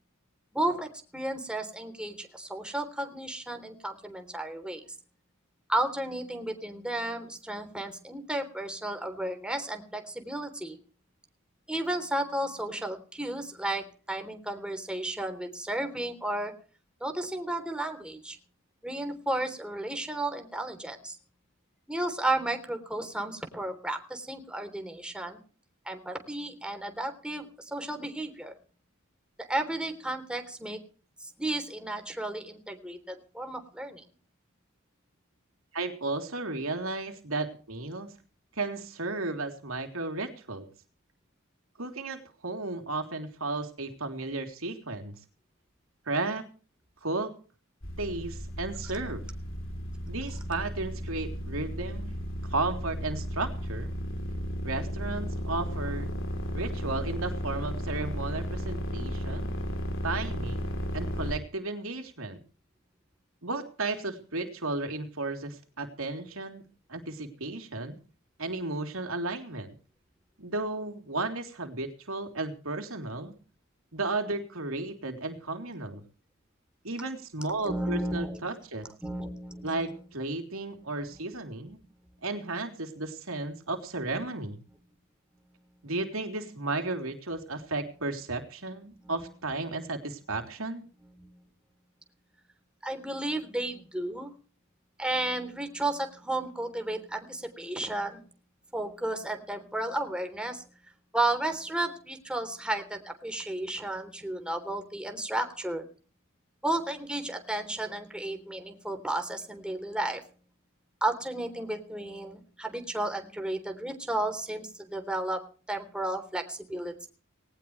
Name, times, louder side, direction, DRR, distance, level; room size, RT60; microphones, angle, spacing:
voice 1, 0.5-4.8 5.7-10.8 11.7-16.5 17.0-18.4 18.8-21.2 21.9-25.4 25.9-28.5 29.4-30.8 31.2-34.0 77.6-78.5 79.0-79.9 89.0-89.1 91.2-91.3 92.8-94.3 95.0-98.2 98.7-100.6 101.1-105.8 106.6-110.2 111.0-115.4 115.7-117.1, right 1 dB, 5° right, 5 dB, 3.5 m, -33 dB
voice 2, 35.7-38.1 38.6-40.7 41.8-45.2 46.1-46.5 47.0-47.3 48.0-49.2 50.1-52.1 52.5-53.9 54.6-56.1 56.5-59.5 60.0-60.7 60.9-62.4 63.4-66.6 66.9-68.0 68.4-69.7 70.4-73.3 73.9-76.0 76.8-78.8 79.6-81.8 82.2-84.6 85.8-90.9, right 2 dB, 70° right, 5 dB, 3.7 m, -34 dB
sound 1, 47.8-61.3, equal, 65° left, 3.6 m, -34 dB
20.0 x 18.5 x 3.3 m, 0.39 s
head